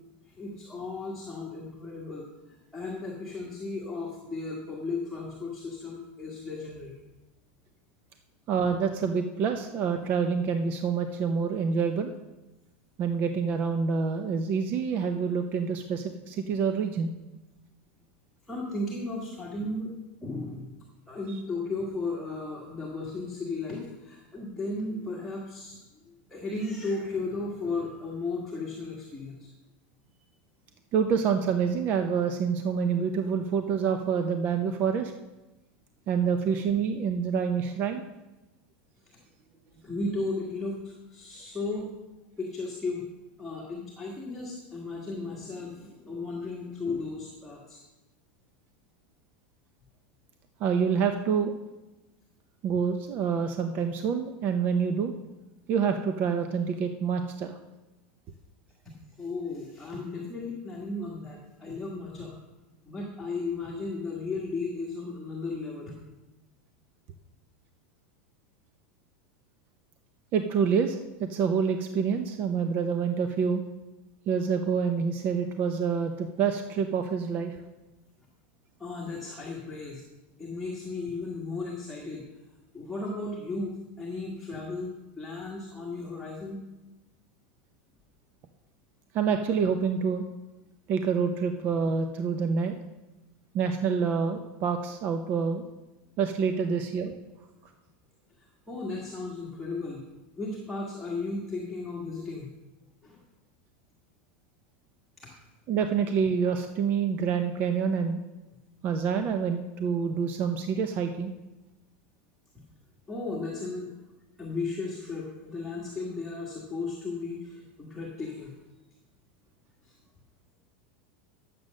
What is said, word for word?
It's all sound incredible, and the efficiency of their public transport system is legendary. Uh, that's a big plus. Uh, traveling can be so much uh, more enjoyable when getting around uh, is easy. Have you looked into specific cities or region? I'm thinking of starting in Tokyo for uh, the bustling city life, and then perhaps heading to Kyoto for a more traditional experience. Kyoto sounds amazing. I've uh, seen so many beautiful photos of uh, the bamboo forest and the Fushimi Indrani shrine. Me too, it looked so picturesque. Uh, it, I can just imagine myself wandering through those paths. Uh, you'll have to go uh, sometime soon, and when you do, you have to try authenticate matcha. Oh, I'm definitely planning on that. I love matcha, but I imagine the real deal is on another level. It truly is. It's a whole experience. Uh, my brother went a few years ago, and he said it was uh, the best trip of his life. Ah, that's high praise. It makes me even more excited. What about you? Any travel plans on your horizon? I'm actually hoping to take a road trip uh, through the na- national uh, parks out uh, west later this year. Oh, that sounds incredible. Which parks are you thinking of visiting? Definitely Yosemite, Grand Canyon, and uh, Zion. I went to do some serious hiking. Oh, that's an ambitious trip. The landscape there are supposed to be breathtaking.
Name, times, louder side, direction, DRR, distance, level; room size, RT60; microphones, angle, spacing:
voice 1, 0.3-7.0 18.5-19.9 20.2-20.8 21.1-29.5 39.1-39.2 39.8-41.9 42.4-43.0 43.4-47.8 58.8-62.3 62.8-65.9 78.8-80.0 80.4-82.2 82.7-86.6 98.4-100.0 100.3-102.5 103.0-103.2 105.2-105.3 113.1-113.9 114.4-118.5 119.8-119.9, left 3 dB, 5° left, -4 dB, 1.6 m, -35 dB
voice 2, 8.5-12.1 13.0-17.1 30.9-35.1 36.1-38.0 50.6-51.5 52.6-55.1 55.7-57.6 70.3-73.6 74.3-77.6 89.1-90.2 90.9-92.8 93.5-95.6 96.2-97.2 105.7-108.2 108.8-111.3, right 6 dB, 35° right, 7 dB, 0.7 m, -27 dB
11.0 x 7.6 x 6.4 m, 1.0 s
supercardioid pair, 165°, 6 cm